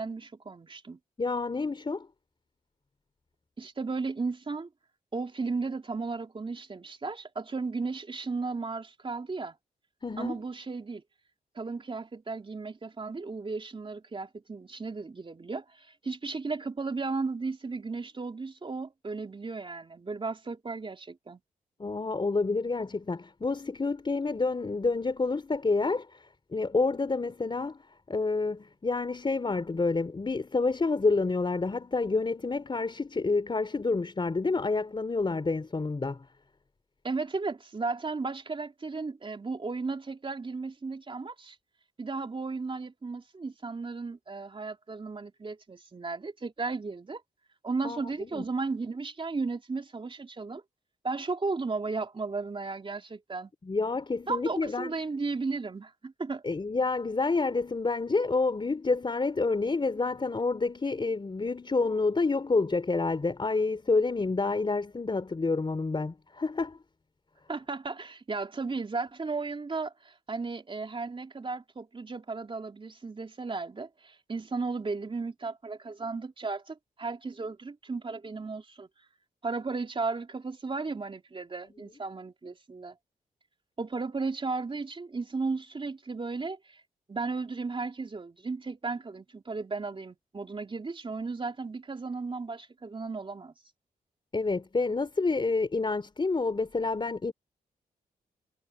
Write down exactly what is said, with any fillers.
Ben bir şok olmuştum. Ya neymiş o? İşte böyle insan o filmde de tam olarak onu işlemişler. Atıyorum güneş ışınına maruz kaldı ya. Hı hı. Ama bu şey değil. Kalın kıyafetler giyinmekle falan değil. U V ışınları kıyafetin içine de girebiliyor. Hiçbir şekilde kapalı bir alanda değilse ve güneş doğduysa o ölebiliyor yani. Böyle bir hastalık var gerçekten. Aa, olabilir gerçekten. Bu Squid Game'e dön, dönecek olursak eğer e, orada da mesela e, yani şey vardı böyle bir savaşa hazırlanıyorlardı. Hatta yönetime karşı çı- e, karşı durmuşlardı değil mi? Ayaklanıyorlardı en sonunda. Evet, evet, zaten baş karakterin e, bu oyuna tekrar girmesindeki amaç bir daha bu oyunlar yapılmasın, insanların e, hayatlarını manipüle etmesinler diye tekrar girdi. Ondan sonra Aa, dedi ki o evet. zaman girmişken yönetime savaş açalım. Ben şok oldum ama yapmalarına ya gerçekten. Ya Tam da o kesinlikle ben kısımdayım diyebilirim. E, Ya güzel yerdesin bence. O büyük cesaret örneği ve zaten oradaki e, büyük çoğunluğu da yok olacak herhalde. Ay söylemeyeyim daha ilerisini de hatırlıyorum onun ben. Ya tabii zaten o oyunda hani e, her ne kadar topluca para da alabilirsiniz deseler de insanoğlu belli bir miktar para kazandıkça artık herkes öldürüp tüm para benim olsun. Para parayı çağırır kafası var ya manipülede, insan manipülesinde. O para parayı çağırdığı için insanoğlu sürekli böyle ben öldüreyim, herkesi öldüreyim, tek ben kalayım, tüm parayı ben alayım moduna girdiği için oyunun zaten bir kazanandan başka kazanan olamaz. Evet ve nasıl bir e, inanç değil mi o? Mesela ben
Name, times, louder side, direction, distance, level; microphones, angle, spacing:
voice 1, 0.0-1.0 3.6-4.7 5.1-9.6 10.2-11.0 11.5-21.4 37.0-41.5 42.0-47.2 47.6-50.6 51.0-53.5 54.3-56.4 67.5-78.9 79.4-83.0 83.8-86.8 87.1-93.5, right 4 dB, 35° right, 3.1 m, -35 dB
voice 2, 1.2-2.1 10.0-10.4 21.8-26.2 26.5-27.8 28.1-36.3 47.8-48.4 53.6-54.9 56.4-66.8 94.3-97.3, left 3 dB, 35° left, 3.6 m, -28 dB
cardioid pair, 70°, 15 cm